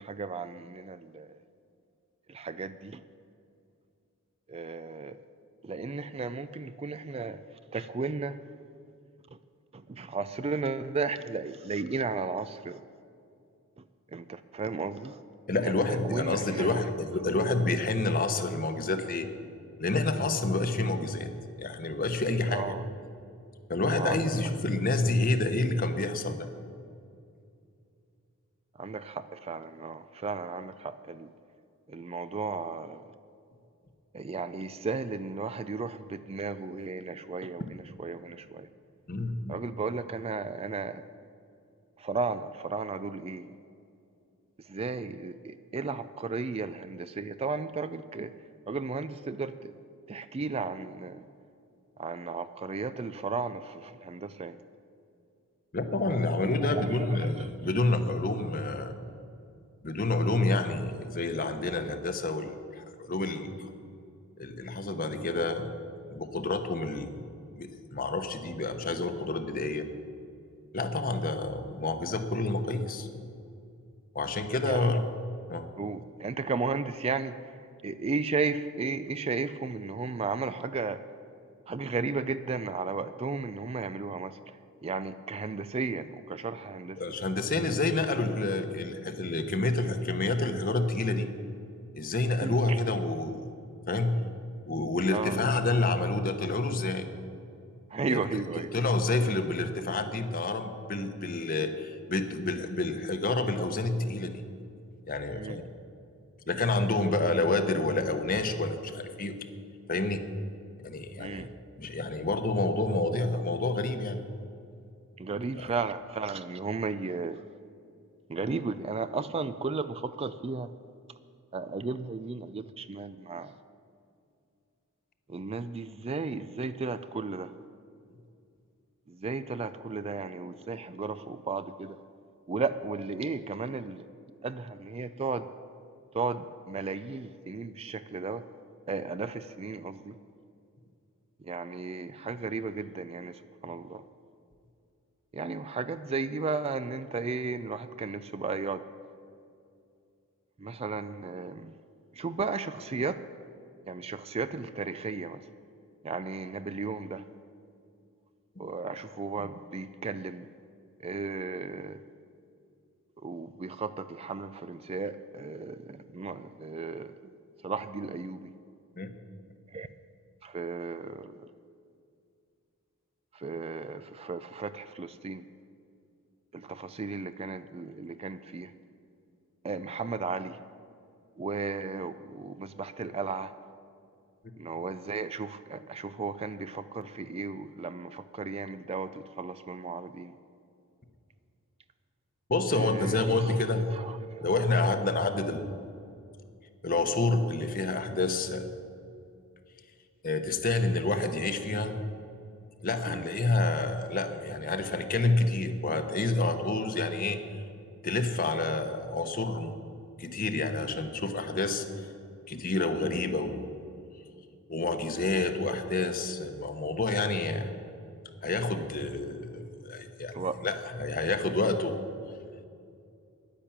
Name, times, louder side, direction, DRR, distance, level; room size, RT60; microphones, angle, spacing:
voice 1, 0.0-1.4 2.3-3.0 4.5-5.2 5.6-8.4 9.3-9.4 9.7-12.8 13.8-15.2 15.6-15.8 16.1-16.9 20.8-20.9 22.5-22.9 23.9-24.3 28.7-31.3 31.9-33.0 34.1-38.7 39.5-41.0 42.0-43.5 44.6-48.4 48.7-49.8 50.1-51.2 52.0-54.6 56.4-57.7 74.7-75.0 75.8-81.0 81.7-87.2 92.4-92.8 95.1-95.4 97.9-98.7 105.3-105.8 111.2-111.5 115.2-117.4 118.3-120.7 121.5-123.6 125.3-127.5 129.1-132.0 132.5-134.1 134.4-135.5 136.1-138.4 138.9-140.2 141.4-144.0 145.3-148.8 150.6-151.8 152.1-153.2 153.8-155.5 156.0-157.3 158.6-160.5 161.0-162.0 163.2-167.4 167.6-168.5 169.7-169.9 170.4-171.5 173.3-175.5 176.5-178.7 179.6-180.6 181.4-183.5 184.6-190.4 192.7-194.5 203.0-203.3 220.3-220.6, right 4 dB, 25° right, 13 dB, 0.4 m, -35 dB
voice 2, 15.5-19.3 19.8-21.3 21.6-22.7 23.7-26.5 39.1-39.5 55.7-58.9 59.8-63.7 64.4-65.7 66.1-67.2 67.5-69.9 70.7-73.1 74.1-75.0 75.5-75.7 87.0-91.3 91.9-93.5 93.9-94.2 94.7-97.1 98.1-98.2 98.7-104.4 105.1-105.6 106.5-109.4 109.9-110.2 110.8-111.5 111.8-114.2 158.6-158.7 168.9-169.1 192.5-193.8 194.4-195.8 196.8-198.7 200.2-202.0 202.8-207.4 208.0-209.7 210.2-212.1 212.5-213.7 214.7-217.7 218.4-220.3 220.6-220.7 221.0-222.0, left 2 dB, 40° left, 9 dB, 1.0 m, -29 dB
11.0 x 10.0 x 8.7 m, 2.4 s
head